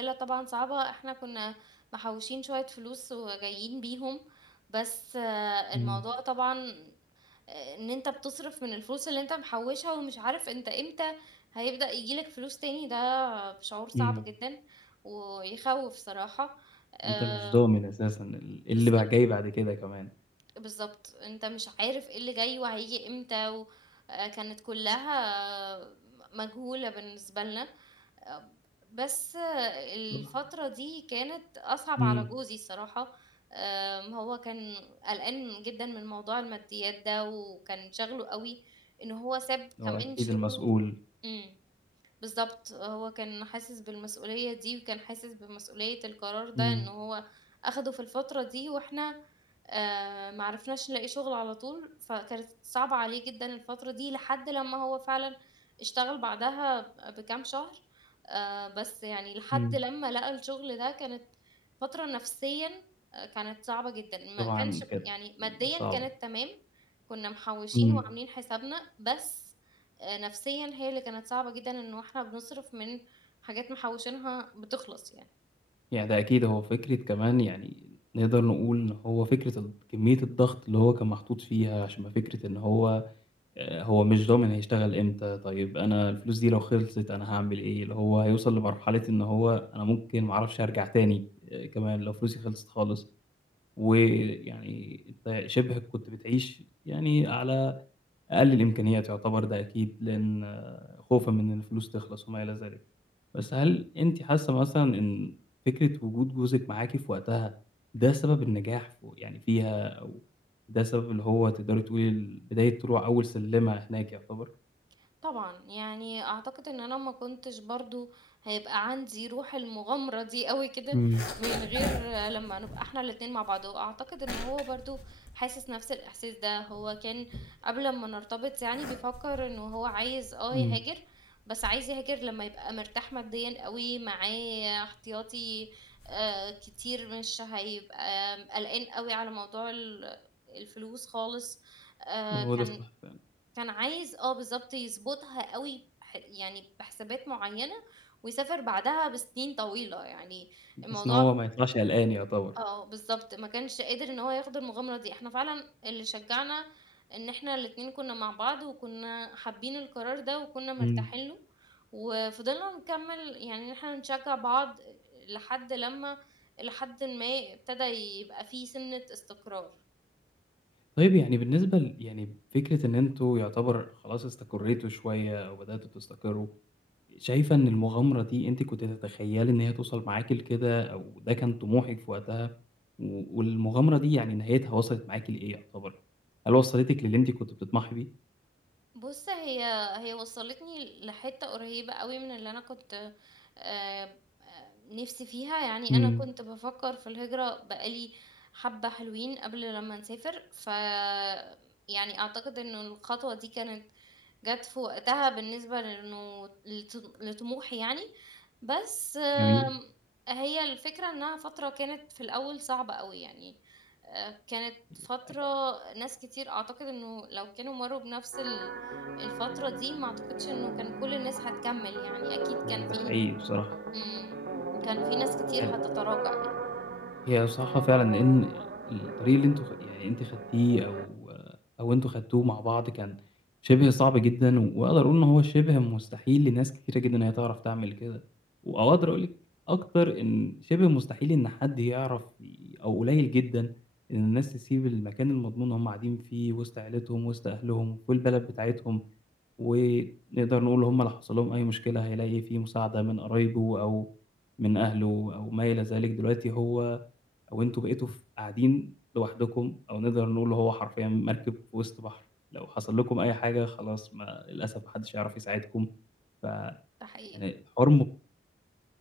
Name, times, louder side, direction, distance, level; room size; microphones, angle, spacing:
voice 1, 0.0-6.9 7.2-17.6 18.8-18.9 20.6-28.5 28.9-40.6 41.2-41.6 42.2-49.1 49.7-61.2 61.9-62.8 63.1-66.6 67.1-69.4 70.0-75.3 115.2-140.2 140.5-142.8 143.6-151.3 152.6-166.2 166.6-169.2 169.5-169.7 188.9-192.6 192.9-194.1 194.4-201.6 201.9-209.8 210.3-220.1 220.4-223.1 223.9-224.4 224.8-226.5 267.0-267.4, right 3 dB, 25° right, 0.7 m, -36 dB
voice 2, 17.0-20.1 30.1-30.3 32.0-32.2 39.8-40.9 46.6-46.8 59.5-59.7 64.4-65.0 65.8-66.0 67.7-68.0 75.9-77.7 78.1-83.0 83.6-91.2 91.5-93.0 93.8-95.0 95.3-95.8 96.1-96.6 96.9-97.7 98.3-100.8 101.1-102.8 103.3-105.3 105.8-107.5 107.9-110.2 110.7-114.5 120.9-121.2 130.5-130.8 142.3-142.7 150.8-152.5 160.8-161.0 171.0-176.5 177.2-182.5 183.0-185.9 186.5-187.3 187.7-188.1 195.9-196.2 209.4-209.7 222.6-223.7 225.6-225.7 227.3-231.4 231.8-233.1 233.6-238.2 238.7-239.3 239.7-243.7 244.1-249.0 249.6-254.1 254.6-257.0 257.5-262.2 262.5-265.9 266.4-266.7 267.3-268.0, left 1 dB, 30° left, 0.6 m, -27 dB
sound 1, 120.9-126.2 126.5-128.0 128.4-137.2, left 1 dB, 70° left, 2.5 m, -41 dB
sound 2, 218.3-231.1, right 4 dB, 60° right, 0.5 m, -36 dB
12.0 x 11.5 x 3.2 m
head